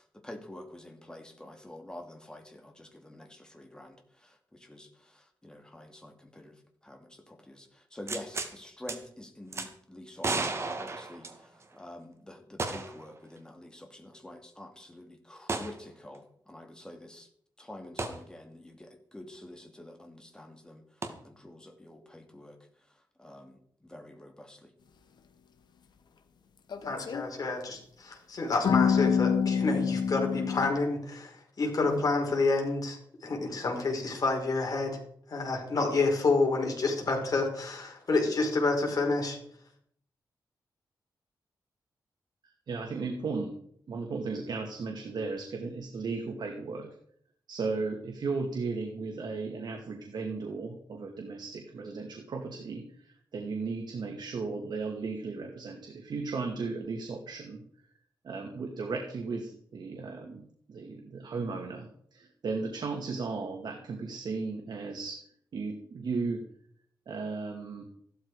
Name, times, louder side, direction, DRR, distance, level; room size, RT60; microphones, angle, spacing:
voice 1, 0.0-17.3 17.6-22.6 23.2-24.7, left 1 dB, 10° left, 3 dB, 2.6 m, -48 dB
sound 1, 8.1-8.5 8.9-9.0 9.5-9.7 10.2-11.7 12.6-13.0 13.4-13.5 15.5-15.8 18.0-18.2 21.0-21.1, right 3 dB, 35° right, 2.0 m, -33 dB
harp chords, 26.7-27.3 28.6-30.7, left 6 dB, 70° left, 1.4 m, -26 dB
voice 2, 26.8-35.0 35.3-39.4, left 3 dB, 50° left, 1 dB, 5.2 m, -29 dB
voice 3, 42.7-43.6 43.9-47.0 47.5-57.6 58.2-60.4 60.7-65.2 65.5-66.4 67.1-67.9, right 4 dB, 70° right, 2 dB, 2.3 m, -35 dB
15.0 x 13.0 x 4.9 m, 0.64 s
wide cardioid pair, 140°, 8 cm